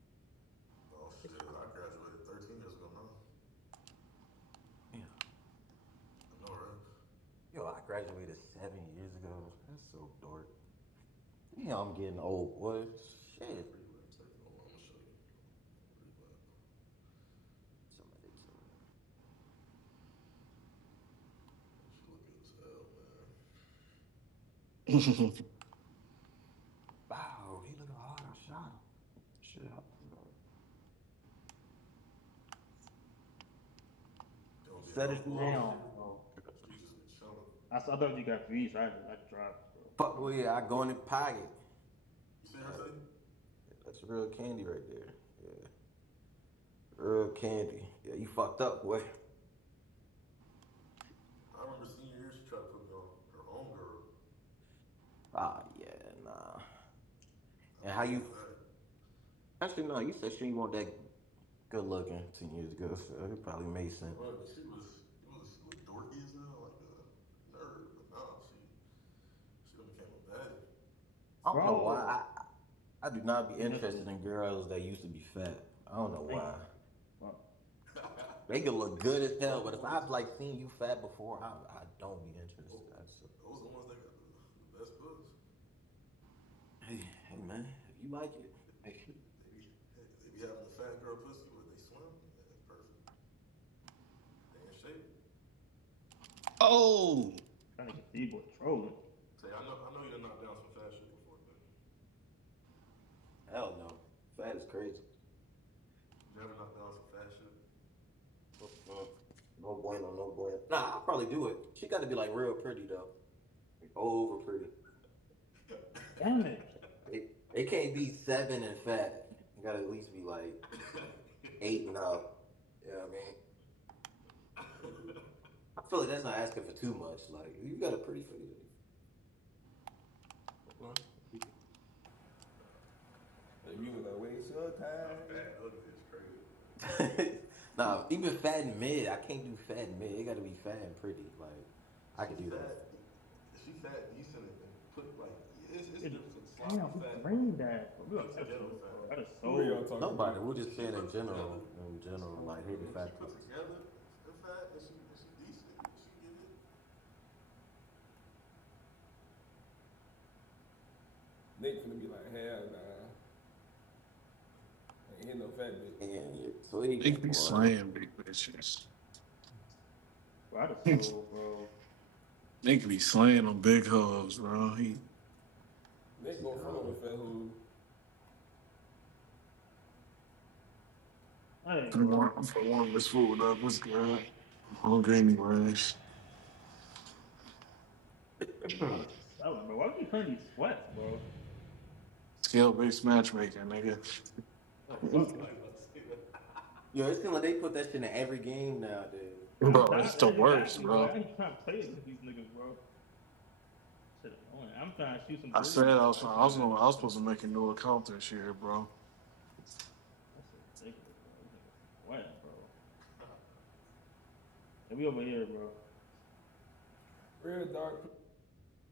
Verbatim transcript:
Oh shit, I graduated thirteen years ago now. Yeah. I know, right? Yo, I graduated seven years ago. That's so dork. Yeah, I'm getting old, boy. Shit. Wow, he looking hard. I shot him. Shit. Set it down. I thought you got fees. I I dropped. Fuck, well, yeah, I go in the pocket. You see what I say? That's real candy right there. Yeah. Real candy. Yeah, you fucked up, boy. I remember senior year, she tried to put me on her own girl. Ah, yeah, nah. And how you... Actually, no, you said she didn't want that good looking ten years ago, so it probably made sense. Well, she was, it was like dorky as hell, like a nerd, but no, she, she became a baddie. I don't know why. I, I do not be interested in girls that used to be fat. I don't know why. They can look good as hell, but if I've like seen you fat before, I, I don't be interested. Those are the ones that got the best books. Hey, hey man, if you like it, hey. They be, they be having the fat girl pussy where they swim. Yeah, that's perfect. They in shape. Oh, trying to get people trolling. Say, I know, I know you done knocked down some fat shit before, but hell no, fat is crazy. You ever knock down some fat shit? Uh, no bueno, no bueno. Nah, I'll probably do it. She got to be like real pretty though, like over pretty. Damn it! It, it can't be seven and fat. You gotta at least be like eight and up. You know what I mean? I feel like that's not asking for too much. Like you got a pretty face. You was like, wait, so time. Fat ugly is crazy. Nah, even fat and mid, I can't do fat and mid. It gotta be fat and pretty. Like I can do fat, that. She fat, decent, and put like it's it's just sloppy fat. Damn, bring that. We are that is so. Nobody. We're just saying in general, in general, like here the fat. Put together, the fat, and she, and she decent. She get it. Nick gonna be like, hell nah. Ain't hit no fat bitch. Yeah, yeah. So he they be slaying big bitches. Well, I just told, bro. They could be slaying on big hoes, bro. He Nick going front on the fat hoe. Hey, for one, for one, this food up. What's good? I'm hungry anyways. Bro, why do you turn these sweats, bro? Skill-based matchmaking, nigga. Yo, it seems like they put that shit in every game nowadays. Bro, it's the worst, bro. I ain't trying to play with these niggas, bro. Shit annoying. I'm trying to shoot some. I said I was, I was, gonna, I was supposed to make a new account this year, bro. That's ridiculous, bro. What, bro? Hey, we over here, bro. Real dark.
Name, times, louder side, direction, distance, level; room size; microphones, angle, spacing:
voice 1, 0.9-3.3 6.3-7.0 13.7-15.2 16.0-16.6 17.2-17.4 21.8-24.0 34.6-35.9 36.6-37.5 42.4-43.0 51.5-54.0 57.7-58.6 63.9-67.1 67.5-70.7 77.9-78.6 79.4-80.0 82.6-82.8 83.4-85.3 88.7-89.0 89.4-92.9 94.5-95.1 99.4-101.7 106.2-107.6 115.5-116.3 117.0-117.1 120.7-122.2 123.6-123.7 124.2-125.3 132.6-132.8 133.7-133.9 135.0-136.8 142.2-143.0 143.5-147.5 148.2-149.0 150.6-151.6 152.7-156.5 164.5-164.6 194.0-194.3 194.9-196.2 196.5-196.6 213.0-213.4, right 1 dB, 75° left, 3.8 m, -51 dB
voice 2, 7.5-10.5 11.6-13.7 18.4-18.5 27.1-28.8 29.4-30.1 34.8-35.5 40.0-41.5 42.7-42.8 43.8-45.6 47.0-49.2 51.0-51.1 55.3-56.9 57.8-58.2 59.6-61.1 61.7-64.2 71.4-72.2 73.0-76.7 78.5-82.7 86.8-88.5 88.8-89.2 103.5-104.0 104.4-105.0 108.6-109.1 109.6-113.1 114.0-114.7 117.1-117.2 117.5-119.2 119.6-120.6 121.6-122.2 122.8-123.4 125.0-125.1 125.9-128.6 130.8-131.0 136.8-141.7 142.1-142.7 150.0-153.1 166.0-167.7 176.3-176.9 188.6-189.0 195.3-195.4 196.9-199.5, right 2 dB, 10° right, 0.5 m, -39 dB
voice 3, 24.9-25.5 96.6-97.4 167.0-168.8 170.9-171.0 172.6-175.0 181.9-184.3 184.7-186.0 186.9-187.1 187.5-187.6 192.4-194.2 195.0-195.3 199.6-201.1 205.5-208.9 209.8-209.9, right 8 dB, 75° right, 0.3 m, -28 dB
voice 4, 35.4-36.2 37.7-39.9 71.5-72.1 73.6-74.0 76.3-76.4 77.2-77.4 97.8-98.9 116.2-116.6 146.0-146.2 146.6-148.7 148.9-149.8 152.2-152.6 170.5-171.7 181.6-182.3 188.9-189.1 189.4-191.2 194.9-195.3 199.6-202.8 204.2-206.7 207.2-207.3 210.3-210.4 210.8-211.5 212.0-212.7 214.9-215.7, left 4 dB, 50° left, 0.6 m, -38 dB
voice 5, 132.1-135.4 137.8-137.9 141.6-142.2 143.4-143.5 149.4-150.4 152.1-152.9 156.9-166.5 168.3-170.5 172.0-172.7 175.3-181.7 184.7-184.8 186.2-188.4 191.6-192.4 194.5-194.9 199.5-199.6 202.3-204.8 208.5-212.1 212.7-213.2 213.8-215.0 215.9-218.1, left 1 dB, 10° left, 1.5 m, -49 dB
sound 1, 183.5-188.2 188.6-193.8, equal, 30° left, 2.8 m, -57 dB
12.0 x 11.5 x 3.8 m
head